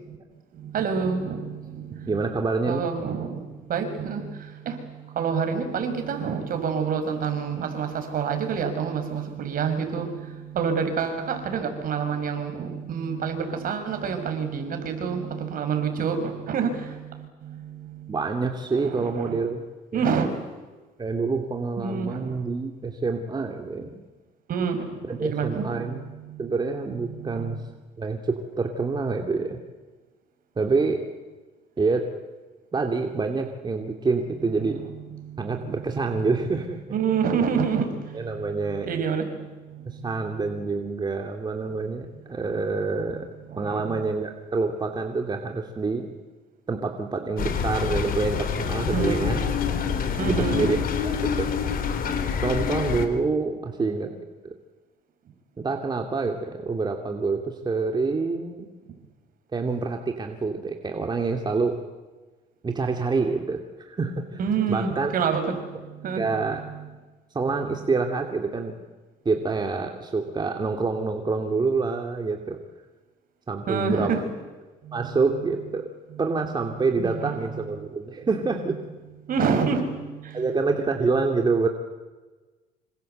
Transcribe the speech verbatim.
Halo. Gimana kabarnya? Oh, baik. Eh, kalau hari ini paling kita coba ngobrol tentang masa-masa sekolah aja kali ya, atau masa-masa kuliah gitu. Kalau dari kakak ada nggak pengalaman yang hmm, paling berkesan atau yang paling diingat gitu, atau pengalaman lucu? Banyak sih kalau model. Kayak dulu pengalaman hmm. di S M A gitu ya. Hmm. S M A sebenarnya bukan yang cukup terkenal itu ya. Tapi ya tadi banyak yang bikin itu jadi sangat berkesan gitu. Ya namanya kesan dan juga apa namanya eh, pengalaman yang nggak terlupakan tuh gak harus di tempat-tempat yang besar dan yang terkenal sebelumnya kita sendiri gitu. Contoh dulu masih ingat gitu. Entah kenapa gitu ya, beberapa guru tuh sering kayak memperhatikanku gitu ya, kayak orang yang selalu dicari-cari gitu. Hmm, bahkan ya selang istirahat gitu kan kita ya suka nongkrong-nongkrong dulu lah gitu sampai hmm. berapa masuk gitu, pernah sampai didatangin sama gurunya hanya karena kita hilang gitu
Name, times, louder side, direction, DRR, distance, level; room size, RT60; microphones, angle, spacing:
voice 1, 0.7-1.8 2.7-3.4 3.7-4.3 4.7-4.8 5.2-10.1 10.5-16.9 18.7-19.4 19.9-20.3 21.8-22.3 24.5-24.9 25.2-25.8 27.2-27.5 36.9-37.9 38.9-39.2 43.5-44.0 47.4-47.5 48.9-49.4 50.2-50.7 64.4-65.6 66.0-66.2 73.7-74.2 77.0-77.4 79.3-79.9, right 6 dB, 55° right, 7 dB, 5.8 m, -27 dB
voice 2, 2.1-2.9 18.1-19.6 19.9-20.1 21.0-24.0 25.0-26.0 26.4-27.7 28.0-29.6 30.6-31.1 31.8-32.1 32.7-34.8 35.4-36.8 38.1-38.9 39.9-46.1 46.7-49.4 50.3-51.5 52.4-54.1 54.4-54.5 55.6-58.7 59.5-61.8 62.6-65.1 66.2-66.6 67.3-68.8 69.2-72.6 73.5-74.1 74.9-75.9 76.2-78.8 80.3-81.7, right 4 dB, 25° right, 3 dB, 2.7 m, -27 dB
sound 1, 47.4-53.1, left 7 dB, 60° left, 3.6 m, -26 dB
27.0 x 25.5 x 8.1 m, 1.2 s
cardioid pair, 110°, 17 cm